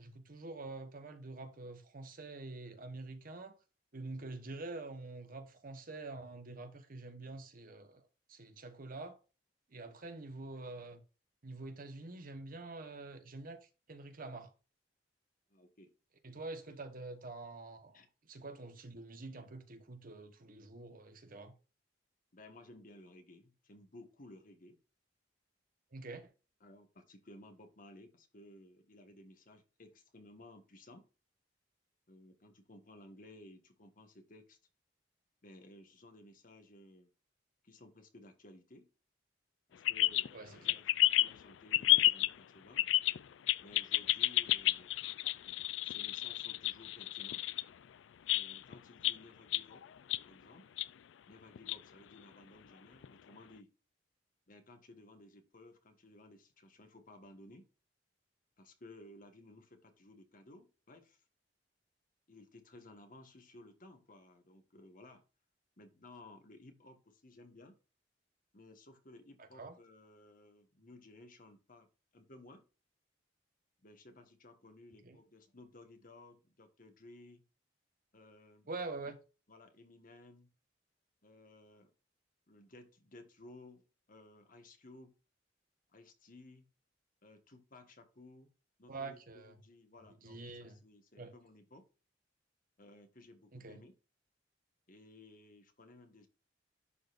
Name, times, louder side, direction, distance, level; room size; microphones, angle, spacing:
voice 1, 0.0-3.6 3.9-8.0 8.3-9.2 9.7-11.0 11.4-14.5 16.2-18.0 18.3-21.5 25.9-26.3 40.3-40.7 69.5-69.8 75.0-75.2 78.7-79.2 88.9-89.5 90.2-90.8 91.2-91.3 93.5-93.8, right 3 dB, 50° right, 1.2 m, -46 dB
voice 2, 15.5-15.9 17.9-18.1 22.3-24.8 26.6-31.1 32.1-34.6 35.4-37.1 37.6-38.9 39.7-42.9 43.6-45.0 45.8-47.5 48.3-49.9 50.2-50.7 51.3-53.7 54.5-57.7 58.6-61.2 62.3-65.2 65.8-67.8 68.5-72.6 73.8-77.4 78.1-78.7 79.5-80.5 81.2-81.9 82.5-85.1 85.9-86.7 87.2-88.5 88.8-91.9 92.8-93.9 94.9-96.3, left 2 dB, 50° left, 1.5 m, -57 dB
sound 1, 39.9-40.3 40.7-41.4 41.7-42.4 42.8-43.2 43.5-47.6 48.3-48.7 49.0-49.2 49.5-50.2 50.8-50.9 51.6-51.8 53.0-53.1, left 16 dB, 85° left, 0.3 m, -31 dB
11.0 x 3.9 x 2.5 m
head